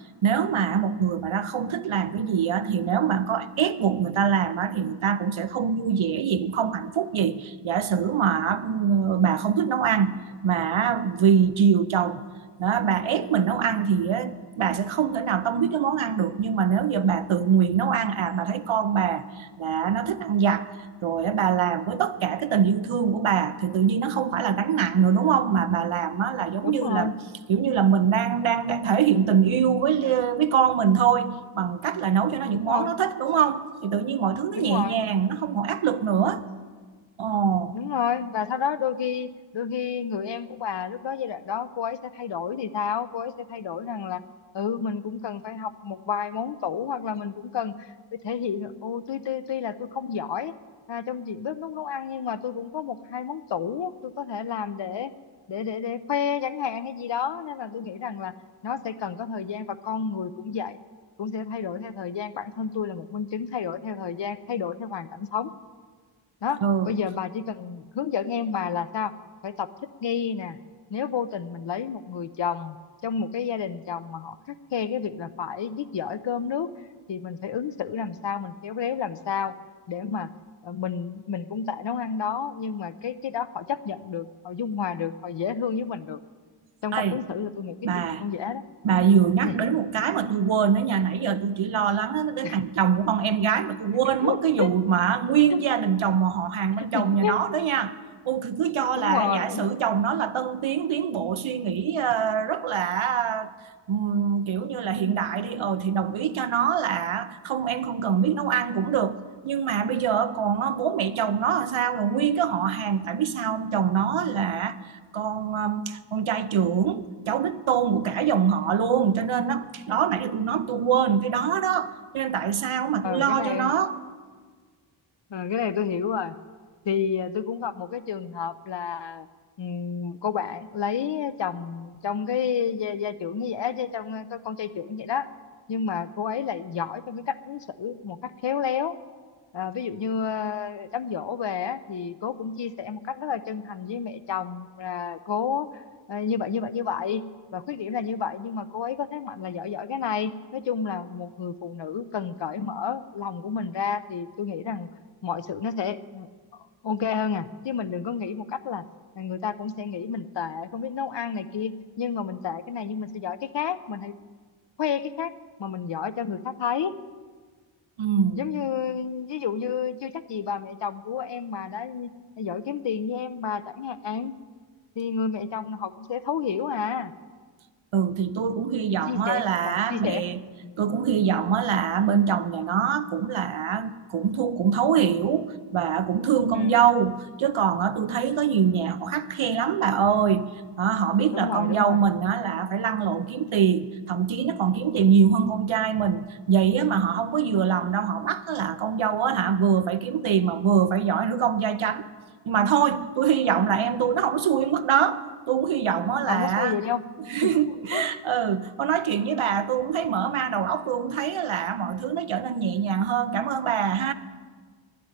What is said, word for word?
Nếu mà một người mà đã không thích làm cái gì á, thì nếu mà có ép buộc người ta làm á, thì người ta cũng sẽ không vui vẻ gì, cũng không hạnh phúc gì. Giả sử mà, ừm, bà không thích nấu ăn, mà vì chiều chồng, đó, bà ép mình nấu ăn thì á, bà sẽ không thể nào tâm huyết cái món ăn được. Nhưng mà nếu như bà tự nguyện nấu ăn, à, bà thấy con bà là nó thích ăn vặt, rồi á, bà làm với tất cả cái tình yêu thương của bà thì tự nhiên nó không phải là gánh nặng nữa, đúng không? Mà bà làm á là giống Đúng như là, rồi. kiểu như là, mình đang đang đang thể hiện tình yêu với với con mình thôi, bằng cách là nấu cho nó những Đúng món rồi, nó thích, đúng không? Thì tự nhiên mọi thứ nó đúng nhẹ rồi. nhàng, nó không còn áp lực nữa. Ồ, Đúng rồi, và sau đó đôi khi đôi khi người em của bà lúc đó giai đoạn đó cô ấy sẽ thay đổi thì sao? Cô ấy sẽ thay đổi rằng là ừ mình cũng cần phải học một vài món tủ, hoặc là mình cũng cần phải thể hiện là ô tuy tuy tuy là tôi không giỏi à, trong việc bếp núc nấu ăn, nhưng mà tôi cũng có một hai món tủ tôi có thể làm để để để để khoe chẳng hạn hay gì đó. Nên là tôi nghĩ rằng là nó sẽ cần có thời gian, và con người cũng vậy, cũng sẽ thay đổi theo thời gian. Bản thân tôi là một minh chứng thay đổi theo thời gian, thay đổi theo hoàn cảnh sống đó. Bây ừ, giờ bà chỉ cần hướng dẫn em bà là sao phải tập thích nghi nè. Nếu vô tình mình lấy một người chồng trong một cái gia đình chồng mà họ khắt khe cái việc là phải biết giỏi cơm nước, thì mình phải ứng xử làm sao, mình khéo léo làm sao để mà ờ, mình mình cũng tại nấu ăn đó, nhưng mà cái cái đó họ chấp nhận được, họ dung hòa được, họ dễ thương với mình được trong cách ê, ứng xử, là tôi nghĩ cái chuyện bà không dễ đó. bà vừa nhắc đến một cái mà tôi quên đó nha. Nãy giờ tôi chỉ lo lắng đến thằng chồng của con em gái, mà tôi quên mất cái vụ mà nguyên gia đình chồng mà họ hàng bên chồng nhà nó đó nha. Ô, thì cứ cho Đúng là giả rồi. sử chồng nó là tân tiến, tiến bộ, suy nghĩ ờ, rất là ừm, kiểu như là hiện đại đi, ờ thì đồng ý cho nó là không, em không cần biết nấu ăn cũng được. Nhưng mà bây giờ còn nó, bố mẹ chồng nó là sao, rồi nguyên cái họ hàng, tại biết sao không? Chồng nó là con um, con trai trưởng, cháu đích tôn của cả dòng họ luôn, cho nên nó đó, nãy giờ tôi nói tôi quên cái đó đó, cho nên tại sao mà tôi Ờ cái lo cho này nó. ờ, cái này tôi hiểu rồi. Thì à, tôi cũng gặp một cái trường hợp là ừm, cô bạn lấy chồng trong cái gia, gia trưởng như vậy, gia- trong cái con trai trưởng vậy đó, nhưng mà cô ấy lại giỏi trong cái cách ứng xử một cách khéo léo. À, ví dụ như à, đám giỗ về á, thì cô cũng chia sẻ một cách rất là chân thành với mẹ chồng là cô à, như vậy như vậy như vậy, và khuyết điểm là như vậy, nhưng mà cô ấy có thế mạnh là giỏi giỏi cái này. Nói chung là một người phụ nữ cần cởi mở lòng của mình ra, thì tôi nghĩ rằng mọi sự nó sẽ ok hơn à. Chứ mình đừng có nghĩ một cách là là người ta cũng sẽ nghĩ mình tệ, không biết nấu ăn này kia, nhưng mà mình tệ cái này nhưng mình sẽ giỏi cái khác. Mình hãy khoe cái khác mà mình giỏi cho người khác thấy. Ừ. Giống như ví dụ như chưa chắc gì bà mẹ chồng của em mà đã giỏi kiếm tiền như em bà chẳng hạn, thì người mẹ chồng họ cũng sẽ thấu hiểu à. Ừ, thì tôi cũng hy Chia vọng á sẻ thật lòng, là chia sẻ. mẹ tôi cũng hy vọng á là bên chồng nhà nó cũng là cũng thu cũng thấu hiểu và cũng thương con Ừ, dâu. Chứ còn á, tôi thấy có nhiều nhà họ khắt khe lắm bà ơi. Đó, họ biết đúng là rồi, con đúng dâu rồi. mình á, là phải lăn lộn kiếm tiền, thậm chí nó còn kiếm tiền nhiều hơn con trai mình. Vậy á, mà họ không có vừa lòng đâu, họ bắt á là con dâu á, hả, vừa phải kiếm tiền mà vừa phải giỏi nữ công gia chánh. Nhưng mà thôi, tôi hy vọng là em tôi nó không có xui mức đó. Tôi cũng hy vọng á Không có xui là gì đâu. ừ, con nói chuyện với bà tôi cũng thấy mở mang đầu óc, tôi cũng thấy là mọi thứ nó trở nên nhẹ nhàng hơn. Cảm ơn bà ha.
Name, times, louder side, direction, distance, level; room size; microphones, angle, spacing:
voice 1, 0.2-10.2 10.4-12.2 12.6-20.7 21.0-27.1 27.5-36.5 37.2-37.8 66.6-66.9 86.9-87.2 87.8-88.2 88.8-97.9 98.2-103.5 103.9-109.2 109.4-124.0 168.0-168.4 177.9-180.4 180.8-202.0 202.5-206.8 207.3-214.1, right 8 dB, 80° right, 0.7 m, -24 dB
voice 2, 26.6-27.1 32.5-32.9 34.6-35.0 37.7-44.2 44.5-50.5 50.9-55.1 55.5-58.3 58.6-60.8 61.2-65.5 66.4-69.1 69.4-69.7 70.0-70.6 70.9-72.8 73.0-76.7 77.1-79.5 79.9-80.3 80.6-86.2 86.8-88.6 89.4-89.5 92.4-92.6 94.2-94.7 95.5-95.6 96.8-97.4 99.0-99.7 123.0-123.7 125.3-126.3 126.9-129.3 129.6-135.3 135.7-139.0 139.5-145.7 146.1-147.2 147.5-154.9 155.2-156.3 156.8-158.9 159.2-164.2 164.8-165.3 165.6-167.0 168.4-174.3 175.0-177.1 179.1-180.2 180.6-180.8 186.5-186.7 191.3-192.0 206.3-207.0 207.4-207.5 207.9-208.0, left 7 dB, 60° left, 0.7 m, -30 dB
11.5 x 7.7 x 9.8 m
wide cardioid pair, 80°, 48 cm